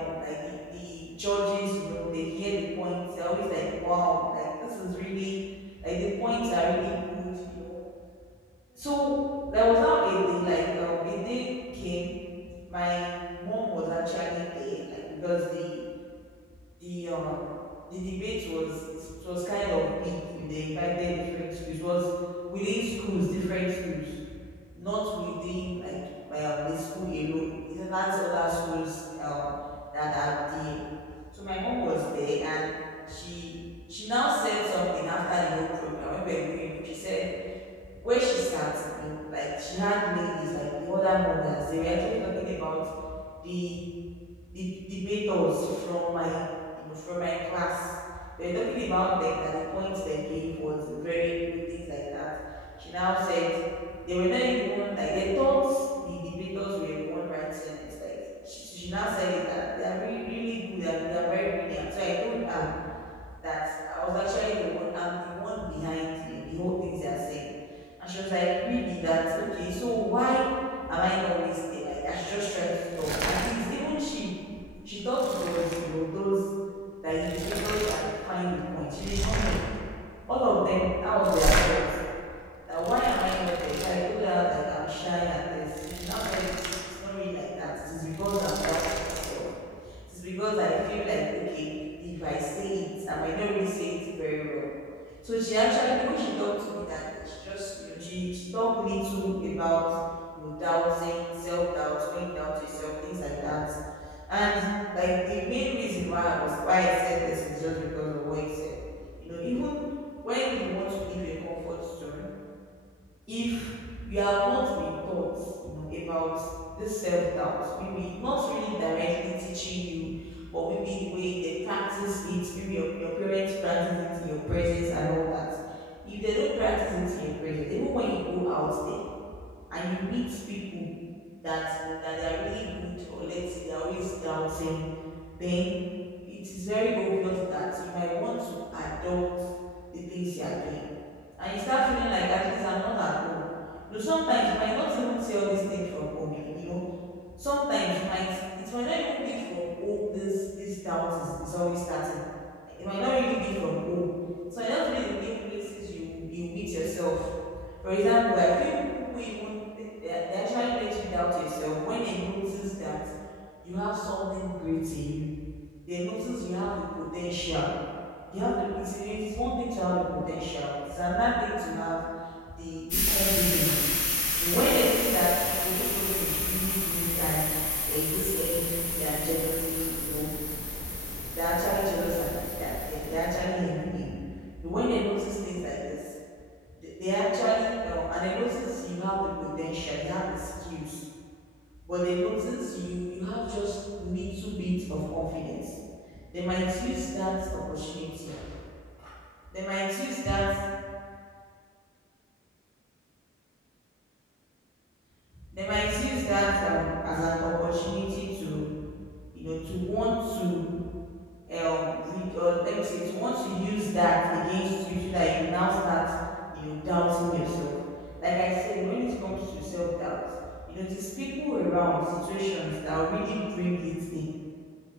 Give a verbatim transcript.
like the, the judges, you know, they hear the points, they're always like, wow, like this is really, like the points are really good, you know. So there was now a day, like um, a day came, my mom was actually there, like because the the um the debate was it was kind of big. They invited different schools. It was within schools, different schools, not within like um, the school alone. It has other schools um that are there. So my mom was there, and she she now said something after the whole program when we were going. She said where she sat, you know, like she had ladies like the other mothers. They were actually talking about the the debaters from my you know from my class. They were talking about them that the points they gave was very good, things like that. She now said they were not even like they thought the debaters were the one writing it. Like she, she now said it that they are really really good and they are very brilliant. So I told her that I was actually the one I'm the one behind the, the whole things they are saying. And she was like, really that okay, so why am I always there? Like I should just try to talk. And it's even she she thought it was you know those that you people that find the point. She didn't know all of them that was their thoughts. That why am I not there? I told her that I'm shy at this. She now said it's, it's not really like that. It's because I'm proud of myself. It's because I feel like okay, if I say it, I might not really say it very well. So she actually, when she talked to me that she just, you know, she, she talked little about, you know, doubting, self-doubt, when you doubt yourself, things like that. And like the main reason why I was why I said this is just because of what he said. You know, even when you want to leave a comfort zone, if you have not been taught, you know, about this self-doubt, maybe not really directly teaching you, or maybe the way they practice it, maybe your, your parents practice it in your presence and all that. If they don't practice it in your presence, even when you go out there and you meet people that that they are really good, or let's say they are always doubting, then it is very obvious that you might want to adopt the things you are doing. And you start feeling like at least I'm not at home. You know, sometimes you might not even say all these things from home, you know. Sometimes you might it might not even be from home this this doubt is, is always starting. It might not really be from home. So I don't really the main places you you meet yourself. For example, I feel people even they, they actually let you doubt yourself when they notice that you have something great in you. They notice you have the potential. You have the it's, it's one thing to have the potential. It's another thing to have the confidence. When they see that people is really good and they this they are generally you know, they are actually jealous and they are actually envy. When they notice things like this, they, they actually you know, and they notice you have the potential, you have the skills, but they notice you you have just little bit of confidence. They might use that opportunity. They might use that. They might use that um, as an opportunity to, you know, to want to, um, or let me say, to want to use that against you, so that you now start, you know, doubting yourself. Like I said, when it comes to self-doubt, you know, there's people around situations that will really bring it in.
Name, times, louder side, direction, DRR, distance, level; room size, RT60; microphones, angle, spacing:
voice 1, 0.0-5.4 5.8-7.8 8.7-9.2 9.5-12.1 12.7-15.8 16.8-17.5 17.9-22.1 22.5-24.2 24.7-25.9 26.3-29.5 29.9-30.8 31.3-32.8 33.1-33.6 33.9-37.2 38.0-42.9 43.4-43.8 44.5-46.4 46.8-47.9 48.4-52.3 52.8-53.5 54.0-58.1 58.4-62.6 63.4-67.5 68.0-70.5 70.9-74.3 74.8-76.4 77.0-79.6 80.3-81.8 82.7-86.7 87.0-89.5 89.9-91.7 92.0-94.7 95.2-99.9 100.3-103.6 104.3-104.7 104.9-108.7 109.2-109.8 110.2-112.3 113.3-113.7 114.1-115.3 115.6-116.4 116.7-125.7 126.0-129.0 129.7-130.8 131.4-134.8 135.3-135.7 136.3-139.5 139.9-140.8 141.4-143.4 143.9-147.0 147.4-152.2 152.8-154.1 154.5-157.3 157.8-163.0 163.6-165.3 165.8-167.7 168.3-172.0 172.6-173.9 174.4-177.5 177.9-180.3 180.9-184.1 184.6-186.0 186.8-191.0 191.8-195.7 196.3-197.3 197.7-198.6 199.5-200.6 205.5-208.7 209.3-210.6 211.5-216.1 216.5-217.8 218.2-220.2 220.7-224.2, equal, 5° right, -16 dB, 0.7 m, -29 dB
sound 1, 72.8-73.5 73.9-74.1 74.5-75.8 76.7-76.8 77.2-78.0 78.3-78.4 78.9-79.8 81.2-81.7 82.5-83.9 85.5-86.8 87.2-87.3 88.0-89.3, right 1 dB, 60° right, 0.3 m, -31 dB
sound 2, 172.9-183.4, left 2 dB, 45° left, 0.6 m, -30 dB
2.7 x 2.2 x 3.0 m, 2.2 s
head